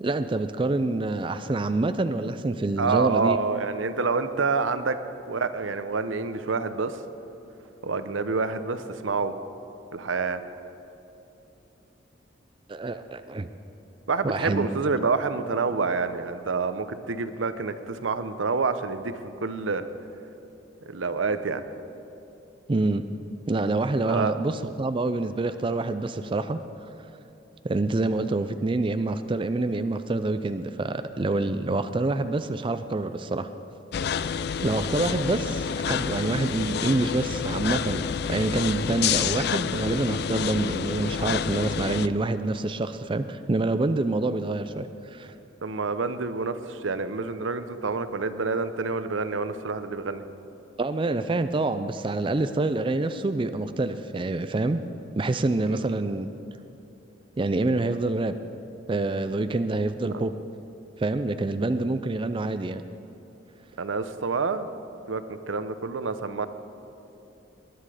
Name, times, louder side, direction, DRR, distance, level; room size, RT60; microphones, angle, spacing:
voice 1, 0.0-3.4 12.7-13.5 14.2-14.7 22.7-23.0 23.5-26.6 27.6-33.5 34.1-45.4 50.8-54.8 55.2-56.3 57.4-58.3 58.9-60.3 61.0-62.8, right 2 dB, 25° right, 10 dB, 0.4 m, -27 dB
voice 2, 2.8-5.0 5.3-7.0 7.8-9.3 9.9-10.4 14.1-19.8 20.8-21.6 24.0-24.3 40.4-40.6 45.6-50.2 55.7-56.1 60.1-60.2 63.8-64.7 65.1-66.5, right 4 dB, 90° right, 11 dB, 0.8 m, -28 dB
sound 1, 33.9-42.1, left 7 dB, 55° left, 0.4 m, -28 dB
20.5 x 10.5 x 5.0 m, 2.9 s
head